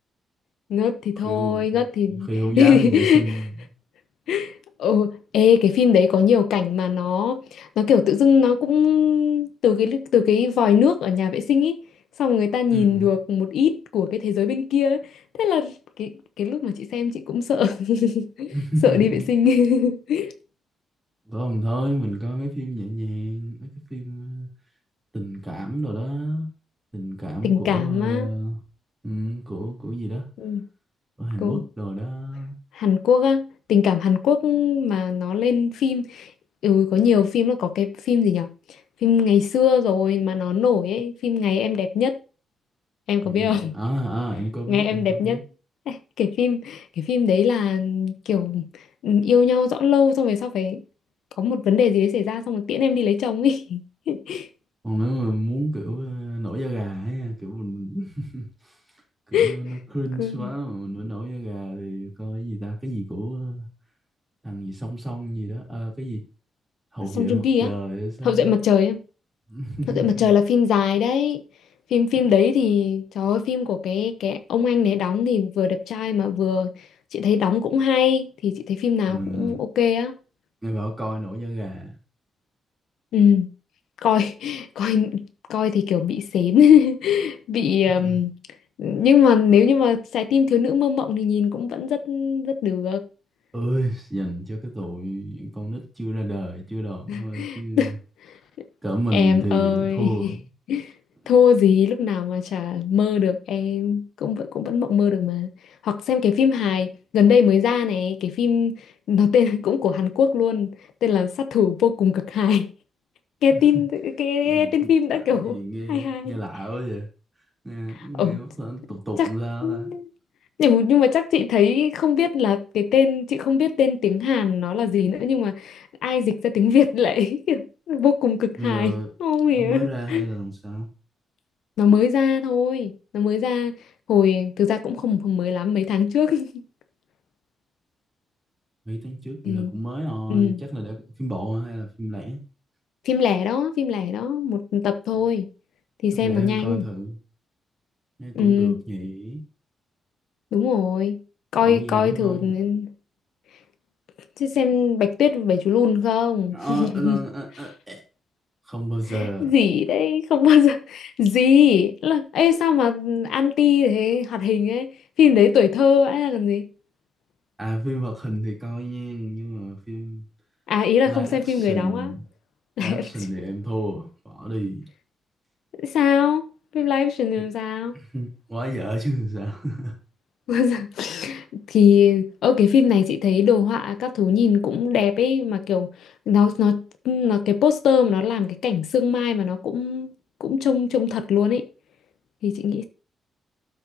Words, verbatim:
Ngất thì thôi, Ừ, ngất thì khơi hấu giang thì sinh. ừ, ê cái phim đấy có nhiều cảnh mà nó nó kiểu tự dưng nó cũng từ cái từ cái vòi nước ở nhà vệ sinh ý, xong người ta nhìn Ừ. được một ít của cái thế giới bên kia ấy. Thế là cái cái lúc mà chị xem chị cũng sợ sợ đi vệ sinh. Thôi thôi mình coi mấy phim nhẹ nhàng, mấy cái phim ờ, tình cảm rồi đó, tình cảm Tình của cảm á. ờ, ừ, của của gì đó, Ừ. của Hàn Quốc Cô rồi đó. Hàn Quốc á, tình cảm Hàn Quốc mà nó lên phim, ừ có nhiều phim, nó có cái phim gì nhở, phim ngày xưa rồi mà nó nổi ấy, phim Ngày em đẹp nhất, em có biết Ngày không? à, à em có Ngày biết, em em có đẹp biết. nhất. Ê, cái phim cái phim đấy là kiểu yêu nhau rõ lâu xong rồi sau phải có một vấn đề gì đấy xảy ra xong rồi tiễn em đi lấy chồng ấy. Còn nếu mà muốn kiểu ờ, nổi da gà ấy, kiểu mình kiểu nó cringe quá Cứ- mà mình phải nổi da gà thì coi cái gì ta, cái gì của thằng gì song song gì đó, à, cái gì hậu Song duệ Joong mặt Ki á, trời hay Hậu duệ sao. mặt trời á. Hậu duệ mặt trời là phim dài đấy. Phim phim đấy thì trời ơi, phim của cái cái ông anh đấy đóng thì vừa đẹp trai mà vừa chị thấy đóng cũng hay, thì chị thấy phim Ừ. nào cũng ok á. Nghe bảo coi nổi da gà. Ừ. coi coi coi thì kiểu bị sến, bị um, nhưng mà nếu như mà trái tim thiếu nữ mơ mộng thì nhìn cũng vẫn rất rất được. Ơi dành cho cái tội con nít chưa ra đời chưa đòn thôi chứ cỡ mình Em thì ơi, thua. thua gì, lúc nào mà chả mơ được, em cũng vẫn cũng vẫn mộng mơ được mà. Hoặc xem cái phim hài gần đây mới ra này, cái phim nó tên cũng của Hàn Quốc luôn, tên là Sát thủ vô cùng cực hài. Nghe tin cái, cái tên phim đã Cái gì kiểu hay nghe hay. nghe lạ quá vậy, nghe nghe Ồ, nó tục tục chắc làm sao ta. nhưng nhưng mà chắc chị thấy không biết là cái tên, chị không biết tên tiếng Hàn nó là gì nữa, nhưng mà ai dịch ra tiếng Việt lại vô cùng cực Bây hài. giờ Oh nó mới ra hay là làm sao? Nó mới ra thôi, nó mới ra hồi, thực ra cũng không không mới lắm, mấy tháng trước. Mấy tháng trước thì là Ừ. cũng mới rồi, Ừ. chắc là đã phim bộ hay là phim lẻ. Phim lẻ đó, phim lẻ đó, một tập thôi thì Chắc xem nó để coi nhanh. thử, nghe cũng được Ừ, nhỉ. đúng rồi, Còn coi gì coi nữa thử. không? Chứ xem Bạch Tuyết và Bảy Chú Lùn không? Ờ, ờ, ờ, ờ, ờ, không bao giờ. Gì đấy, không bao giờ. Gì là ê sao mà anti thế, hoạt hình ấy, phim đấy tuổi thơ ấy là làm gì. À phim hoạt hình thì coi nha, nhưng mà phim À ý là không live xem phim người đóng á. action, live action thì em thua, bỏ đi. Sao phim live action thì làm sao? Quá dở chứ sao. Thì ở cái phim này chị thấy đồ họa các thứ nhìn cũng đẹp ấy, mà kiểu nó nó nó cái poster mà nó làm cái cảnh sương mai mà nó cũng cũng trông trông thật luôn ấy, thì chị nghĩ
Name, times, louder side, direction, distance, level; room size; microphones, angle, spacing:
voice 1, 0.7-2.3 2.6-3.2 4.3-4.5 4.8-11.8 12.2-15.0 15.4-18.5 18.8-20.3 27.4-28.3 30.4-30.6 31.4-31.6 32.7-36.3 36.6-38.5 39.0-42.2 43.1-43.8 44.7-45.4 45.9-48.7 49.0-50.8 51.4-54.5 59.3-59.6 60.2-60.5 67.1-67.7 68.2-69.0 69.9-71.4 71.9-76.7 77.1-80.2 83.1-83.5 84.0-85.2 85.5-88.3 88.8-93.0 97.1-97.9 99.1-100.3 100.7-100.9 101.3-105.5 105.8-108.7 109.1-110.7 111.0-112.7 113.4-115.6 115.9-116.4 118.2-118.4 119.2-119.3 119.6-120.0 120.6-128.9 129.2-130.3 131.8-133.7 134.1-136.6 139.4-139.7 140.3-140.6 143.0-145.5 146.0-146.9 148.3-148.8 150.5-151.2 151.5-152.9 154.4-157.2 159.1-164.9 165.2-166.7 170.7-172.1 172.8-173.1 175.8-176.4 176.7-177.9 180.5-185.9 186.3-190.1 190.4-191.7 192.4-192.8, left 8 dB, 80° left, 0.9 m, -21 dB
voice 2, 1.2-1.8 2.1-3.5 12.7-13.1 18.5-19.3 21.3-24.5 25.1-26.5 26.9-28.6 29.0-30.3 31.2-32.6 43.2-45.4 54.8-58.7 59.3-63.7 64.4-66.2 66.9-68.6 69.5-70.3 79.1-79.6 80.6-82.0 88.0-88.2 93.5-97.9 98.8-100.5 113.5-113.6 114.4-117.1 117.6-119.9 128.6-129.1 129.6-130.9 138.8-142.4 146.2-147.2 148.2-149.4 151.6-152.5 156.5-158.0 158.7-159.5 167.6-170.2 171.0-172.2 172.8-174.9 177.9-180.0, right 1 dB, 10° right, 3.4 m, -30 dB
12.5 x 6.7 x 2.8 m
wide cardioid pair, 155°, 0 cm